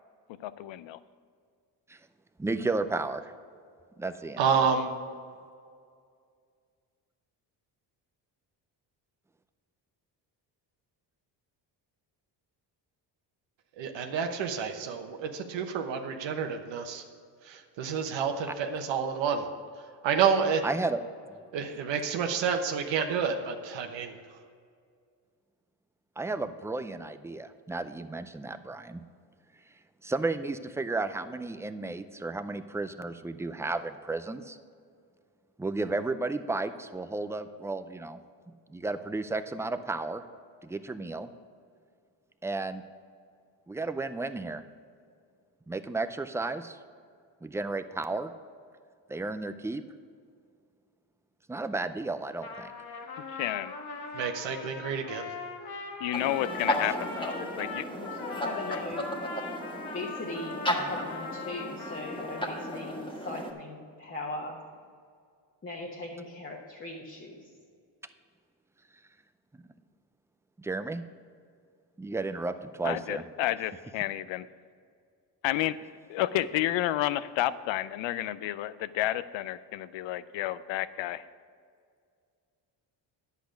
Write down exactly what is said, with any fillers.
without the windmill? Nuclear power. That's the answer. Um, an exercise, so it's a two for one regenerativeness. This is health and fitness all in one. I know it, I had a, it, it makes too much sense, so we can't do it, but I mean. I have a brilliant idea now that you've mentioned that, Brian. Somebody needs to figure out how many inmates or how many prisoners we do have in prisons. We'll give everybody bikes. We'll hold up, well, you know, you got to produce X amount of power to get your meal. And we got a win-win here. Make them exercise. We generate power. They earn their keep. It's not a bad deal, I don't think. Yeah. Make cycling great again. You know what's going to happen, though. It's like you... Obesity too, so obesity, cycling, power. Now you're taking care of three issues. Jeremy? You got interrupted twice I there. Just, I just can't even. I mean, okay, so you're going to run a stop sign, and they're going to be like, the data center is going to be like, yo, that guy.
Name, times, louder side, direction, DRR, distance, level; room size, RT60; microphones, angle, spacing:
voice 1, 0.4-1.0 53.4-53.7 56.0-57.8 58.7-58.8 72.8-74.5 75.4-75.8 76.1-81.2, left 14 dB, 90° left, 16 dB, 0.6 m, -31 dB
voice 2, 2.4-3.3 4.0-4.4 18.5-18.6 20.6-21.0 21.3-21.4 26.2-29.0 29.7-34.6 35.6-38.2 38.5-40.3 40.6-41.3 42.4-42.8 43.7-44.6 45.7-46.8 47.4-48.3 49.1-49.8 51.5-52.7 56.9-57.0 60.8-60.9 69.5-69.6 70.6-71.1 72.0-73.2, right 3 dB, 5° right, 10 dB, 0.3 m, -33 dB
voice 3, 4.4-4.9 13.8-17.0 17.5-19.4 20.0-20.6 21.5-24.1 54.1-55.3, right 6 dB, 80° right, 4 dB, 1.0 m, -29 dB
Trumpet, 52.2-63.1, left 4 dB, 55° left, 1.5 m, -41 dB
sound 1, 56.1-63.5, equal, 10° left, 1.6 m, -35 dB
voice 4, 57.9-59.2 59.9-64.8 65.6-67.5, left 2 dB, 25° left, -1 dB, 1.2 m, -39 dB
10.5 x 8.2 x 5.1 m, 2.2 s
cardioid pair, 115°, 44 cm